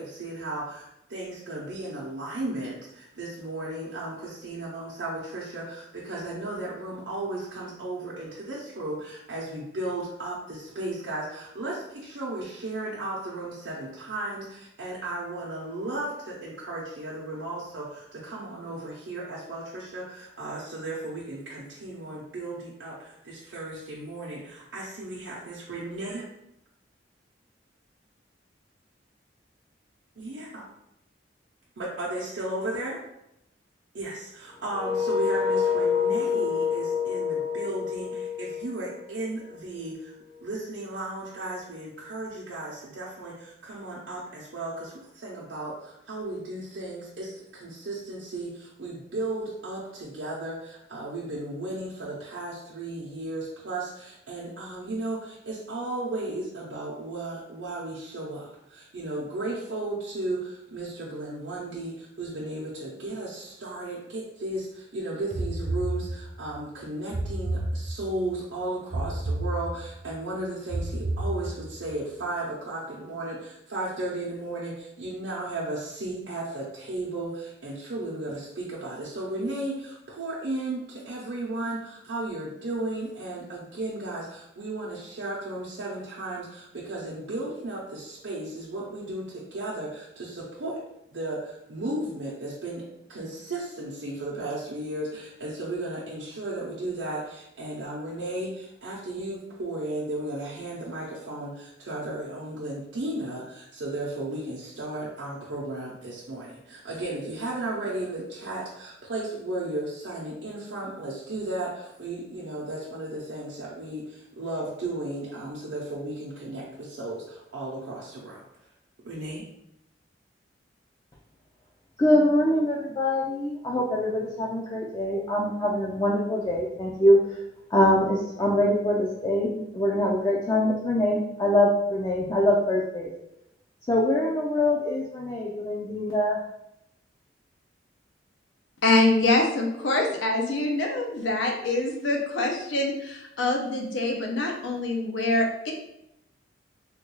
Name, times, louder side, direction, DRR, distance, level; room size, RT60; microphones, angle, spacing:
voice 1, 0.0-26.2 30.2-30.6 31.8-33.0 33.9-40.1 40.4-90.8 91.1-92.8 93.1-118.4 119.0-119.4, right 2 dB, 80° right, -6 dB, 0.7 m, -35 dB
sound 1, 34.7-39.6, left 6 dB, 45° left, 0.7 m, -27 dB
sound 2, 65.3-66.5 67.1-68.3 68.9-70.1 70.7-71.9, right 1 dB, 40° right, 0.5 m, -31 dB
voice 2, 122.0-127.2 127.7-133.1 133.9-136.4, left 1 dB, 20° left, -3 dB, 0.4 m, -24 dB
voice 3, 138.8-145.7, left 2 dB, 85° left, 2 dB, 0.7 m, -25 dB
3.6 x 2.2 x 3.0 m, 0.82 s
head